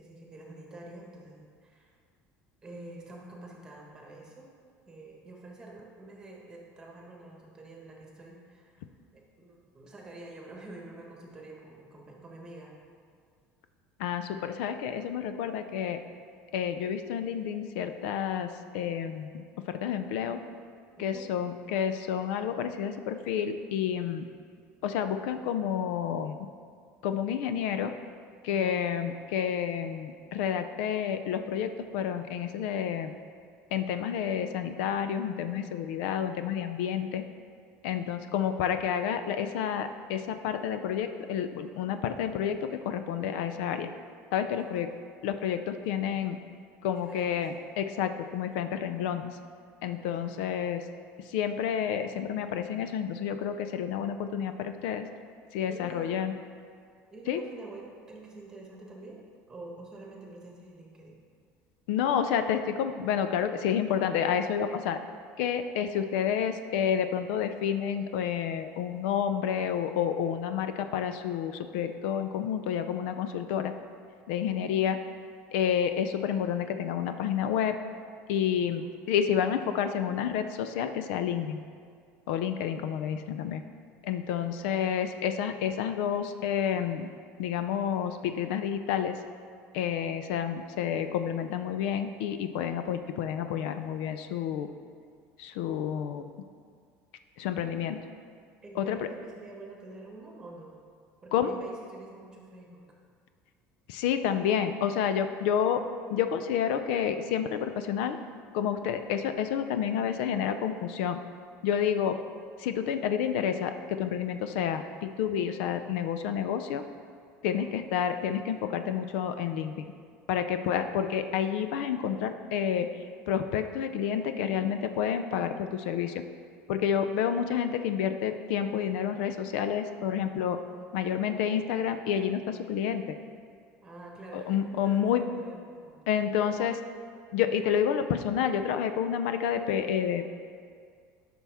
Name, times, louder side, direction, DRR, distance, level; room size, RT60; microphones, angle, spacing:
voice 1, 0.0-1.9 2.6-4.5 4.9-8.8 9.1-12.7 21.0-21.3 28.5-28.8 44.6-44.9 46.9-47.4 50.0-50.5 55.7-56.2 57.1-59.2 59.5-61.2 74.4-74.6 78.6-78.9 84.6-84.9 98.6-100.7 101.2-103.0 117.4-117.7 130.8-130.9 133.8-136.0, right 2 dB, 10° right, -2 dB, 1.4 m, -47 dB
voice 2, 14.0-16.0 16.5-20.4 21.0-24.2 24.8-26.4 27.0-27.9 28.4-33.2 33.7-37.2 37.8-43.9 44.3-44.9 45.2-46.4 46.8-49.4 49.8-50.8 51.3-55.1 55.5-56.4 57.3-57.4 61.9-65.0 65.4-73.7 74.3-75.0 75.5-77.8 78.3-81.6 82.3-83.6 84.0-87.1 87.4-89.2 89.7-94.7 95.4-96.3 97.4-98.0 98.8-99.1 101.3-101.5 103.9-105.8 106.1-108.2 108.5-111.2 111.6-112.2 112.6-116.8 117.4-119.9 120.3-122.9 123.3-126.2 126.7-130.6 130.9-133.2 134.3-135.3 136.1-136.8 137.3-140.3, left 8 dB, 85° left, 9 dB, 0.5 m, -29 dB
11.0 x 6.0 x 3.5 m, 2.1 s
cardioid pair, 160°, 6 cm